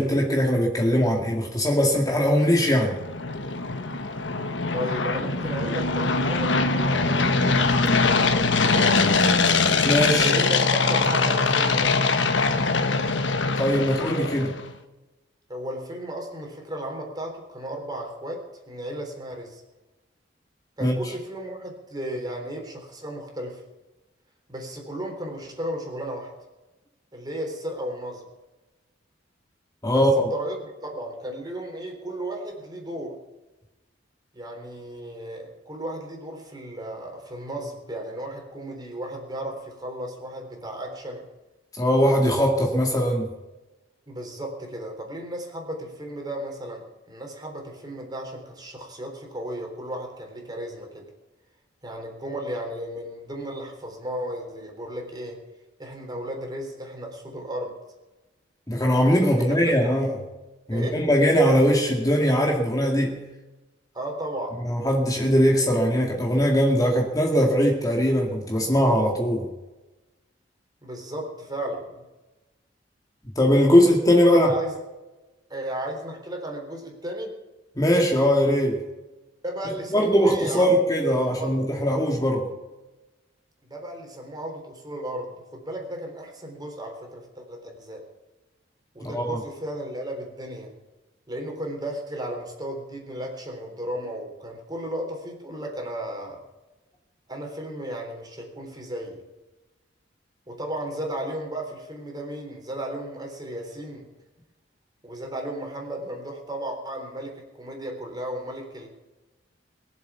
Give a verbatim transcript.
قلت لك كده كانوا بيتكلموا عن ايه باختصار، بس ما تحرقهمليش يعني. ماشي. طيب ما تقول لي كده. هو الفيلم اصلا الفكره العامه بتاعته كانوا اربع اخوات من عيله اسمها رزق. كان كل ماشي. فيهم واحد يعني ايه بشخصيه مختلفه، بس كلهم كانوا بيشتغلوا شغلانه واحده اللي هي السرقه والنصب. بس اه. بطريقتهم طبعا كان ليهم ايه، كل واحد ليه دور. يعني كل واحد ليه دور في ال- في النصب، يعني واحد كوميدي، واحد بيعرف يخلص، واحد بتاع اكشن. اه واحد يخطط مثلا. بالظبط كده. طب ليه الناس حبت الفيلم ده مثلا؟ الناس حبت الفيلم ده عشان كانت الشخصيات فيه قوية، كل واحد كان ليه كاريزما كده. يعني الجمل يعني من ضمن اللي حفظناه زي بيقول لك ايه، احنا اولاد الرزق، احنا اسود الارض. ده كانوا عاملين اغنيه الجملة اه من يوم ما ايه. جينا على وش الدنيا، عارف الاغنيه دي؟ اه طبعا. ما حدش قدر يكسر عينينا، كانت اغنيه جامده، كانت نازله في عيد تقريبا، كنت بسمعها على طول. بالظبط فعلا. طب الجزء التاني طب انت بقى. عايز آه، عايز نحكي لك عن الجزء الثاني. ماشي اه يا ريت. ده بقى اللي برضه سموه ايه، باختصار عودة كده آه، اصول عشان ما الارض. تحرقوش برضه. ده بقى اللي سموه عودة اصول الارض. خد بالك ده كان احسن جزء على فكرة في الثلاث اجزاء. وده اه. الجزء فعلا اللي قلب الدنيا، لانه كان داخل على مستوى جديد من الاكشن والدراما، وكان كل لقطه فيه تقول لك انا انا فيلم يعني مش هيكون فيه زيي. وطبعا زاد عليهم بقى في الفيلم ده مين؟ زاد عليهم مؤثر ياسين، وزاد عليهم محمد ممدوح طبعا، ملك الكوميديا كلها وملك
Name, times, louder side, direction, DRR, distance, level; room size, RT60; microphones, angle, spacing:
voice 1, 0.0-3.0 9.8-10.3 13.6-14.6 20.8-21.0 29.8-30.3 41.7-43.3 58.7-60.2 60.7-63.2 64.6-69.5 73.4-74.5 77.8-78.8 79.9-82.5 89.0-89.4, equal, 20° left, 1 dB, 2.1 m, -21 dB
sound 1, 2.3-14.6, left 4 dB, 70° left, 1.3 m, -22 dB
voice 2, 4.7-9.2 10.2-11.9 15.5-19.6 20.8-23.6 24.5-26.3 27.1-28.3 29.9-33.2 34.3-41.3 44.1-51.1 51.8-55.4 55.8-57.8 59.3-59.6 59.9-60.1 60.7-61.0 63.9-64.6 70.8-72.0 74.3-74.7 75.5-77.4 79.4-80.7 81.2-81.6 83.7-88.0 88.9-90.7 91.3-96.4 97.3-99.2 100.5-104.1 105.0-108.9, right 1 dB, 20° right, 2 dB, 3.7 m, -34 dB
22.5 x 7.7 x 7.0 m, 1.1 s
head